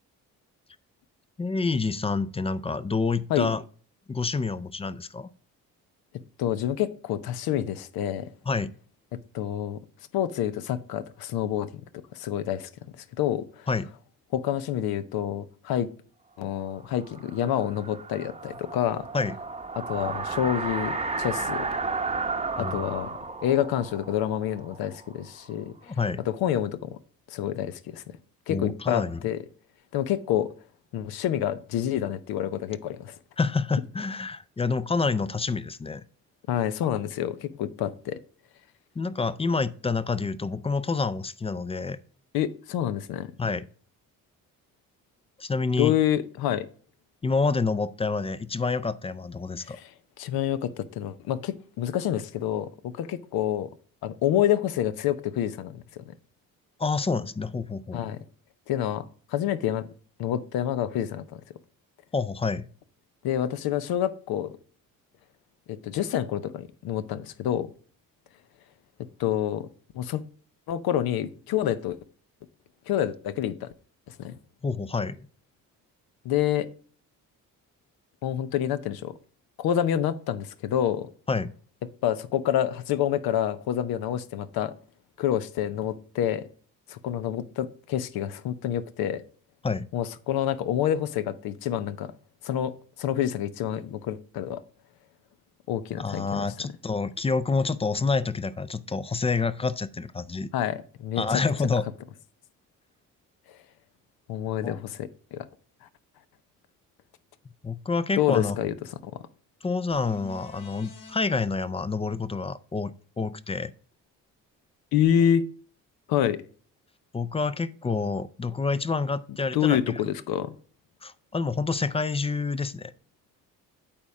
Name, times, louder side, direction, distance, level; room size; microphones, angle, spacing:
voice 1, 1.4-3.6 4.1-5.3 8.5-8.7 13.7-13.9 19.1-19.3 22.6-22.8 25.9-26.2 28.5-29.2 33.4-36.0 39.0-42.0 43.4-43.7 45.4-45.9 47.2-49.8 56.8-58.0 62.1-62.7 74.6-75.3 81.3-81.5 89.6-89.9 96.0-100.5 101.2-101.9 104.6-104.8 107.6-108.6 109.6-113.7 117.1-120.0 121.0-122.9, left 4 dB, 15° left, 0.3 m, -28 dB
voice 2, 6.4-8.3 9.1-9.8 10.1-11.7 12.1-12.7 13.0-13.7 14.3-15.9 16.4-19.1 19.8-21.7 22.6-25.9 26.3-27.0 27.3-28.0 28.5-29.4 29.9-30.5 30.9-33.1 36.5-38.2 42.3-43.3 45.8-46.7 49.6-53.7 54.0-56.1 57.9-58.2 58.7-59.9 60.2-61.4 63.2-64.5 65.7-67.7 69.2-69.7 69.9-70.2 70.7-72.0 72.9-73.7 74.1-74.4 76.2-76.7 78.2-79.1 79.6-81.1 82.0-84.7 85.2-86.4 86.9-89.2 89.9-92.1 92.4-92.7 93.0-94.6 95.7-96.4 100.5-101.4 103.5-103.6 104.3-105.5 105.8-105.9 108.2-108.7 109.0-109.2 114.9-115.4 116.1-116.4 119.5-120.5, left 10 dB, 85° left, 0.7 m, -28 dB
sound 1, 16.7-25.5, right 3 dB, 15° right, 0.8 m, -33 dB
sound 2, 109.9-111.2 115.0-115.1, left 3 dB, 60° left, 2.7 m, -46 dB
8.8 x 3.6 x 5.2 m
cardioid pair, 85°, 35 cm